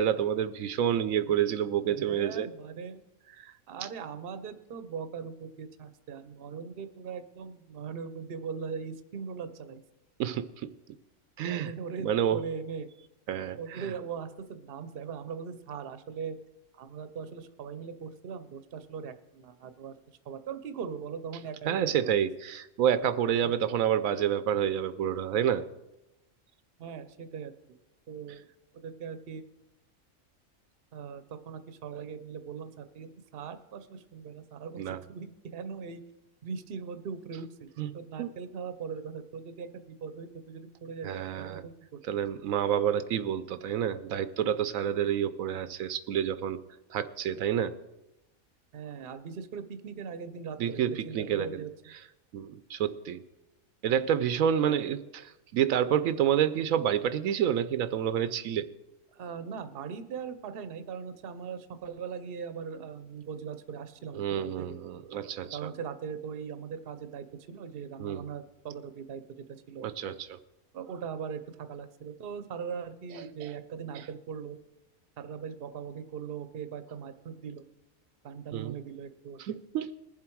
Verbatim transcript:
এটা তোমাদের ভীষণ ইয়ে করেছিল, বকেছে, মেরেছে। হ্যাঁ মানে, আরে আমাদের তো বকার উপর দিয়ে ছাড়ছে, আর নয়নদের পুরো একদম নয়নের উপর দিয়ে বললা স্ক্রিন রোলার চালাইছে। মানে ওরে মানে ও, ধরে এনে হ্যাঁ, ওকে, ও আস্তে আস্তে নামছে। এখন আমরা বলছি স্যার আসলে আমরা তো আসলে সবাই মিলে করছিলাম, দোষটা আসলে ওর একটা না, আর ও আসলে সবার, তখন কি করবো বলো, তখন একাই হ্যাঁ পড়ে সেটাই। গেছে। ও একা পড়ে যাবে তখন আবার বাজে ব্যাপার হয়ে যাবে পুরোটা, তাই না? হ্যাঁ সেটাই আর কি। তো ওদেরকে আর কি আহ, তখন আর কি সবাই মিলে বললাম স্যারকে, কিন্তু স্যার তো আসলে শুনবে না। স্যার বলছে না। তুই কেন এই বৃষ্টির মধ্যে উপরে উঠছিস, তোর নারকেল খাওয়া পরের কথা, তোর যদি একটা বিপদ হইতো, তুই যদি পড়ে যাইতিস হ্যাঁ, তখন তুই কি তাহলে করতিস। মা বাবারা কি বলতো, তাই না? দায়িত্বটা তো স্যারেদেরই ওপরে আছে স্কুলে যখন থাকছে, তাই না? হ্যাঁ, আর বিশেষ করে পিকনিকের আগের দিন রাত্রে তো বেশি পিকনিকের খারাপ আগে। যে হচ্ছে। হুম, সত্যি। এটা একটা ভীষণ মানে, দিয়ে তারপর কি তোমাদের কি সব বাড়ি পাঠিয়ে দিয়েছিল নাকি, না তোমরা ওখানে ছিলে? আহ, না বাড়িতে আর পাঠাই নাই, কারণ হচ্ছে আমরা সকালবেলা গিয়ে আবার গোছ গাছ করে আসছিলাম আর কি হুম, বাড়ি হুম, থেকে। হুম, আচ্ছা, কারণ আচ্ছা, হচ্ছে রাতে তো এই আমাদের কাজের দায়িত্ব ছিল, ওই যে রান্না হুম, বান্নার তদারকির দায়িত্ব যেটা ছিল আর কি। আচ্ছা, আচ্ছা, ওটা আবার একটু থাকা লাগছিল, তো স্যারেরা আর কি যে একটা দিন নারকেল পড়লো, স্যারেরা বেশ বকাবকি করলো, ওকে কয়েকটা মারধর দিল, কান টান হুম। মলে দিল একটু ওকে।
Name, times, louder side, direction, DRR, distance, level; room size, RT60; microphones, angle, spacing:
voice 1, 0.0-2.5 3.4-3.5 3.8-3.9 10.2-10.7 11.4-11.7 12.0-12.4 13.3-13.9 21.7-25.6 34.8-35.0 37.8-37.9 38.2-38.3 41.0-41.6 42.0-46.6 46.9-47.7 50.6-51.6 52.3-53.2 53.8-58.7 64.1-65.7 68.0-68.2 69.8-70.4 73.2-73.5 73.9-74.0 78.5-78.8 79.4-79.9, right 9 dB, 80° right, 13 dB, 1.0 m, -29 dB
voice 2, 1.9-3.0 3.7-9.8 11.5-12.9 13.6-16.4 16.7-19.9 20.3-21.8 23.4-23.7 26.8-27.5 28.1-28.5 28.8-29.4 30.9-36.0 36.4-41.1 41.4-42.0 48.7-51.9 54.7-54.8 59.1-64.8 65.5-69.2 69.5-69.8 70.7-74.6 75.2-77.7 78.2-79.6, right 6 dB, 50° right, 12 dB, 0.9 m, -40 dB
21.0 x 7.5 x 4.6 m, 0.93 s
omnidirectional pair, 1.4 m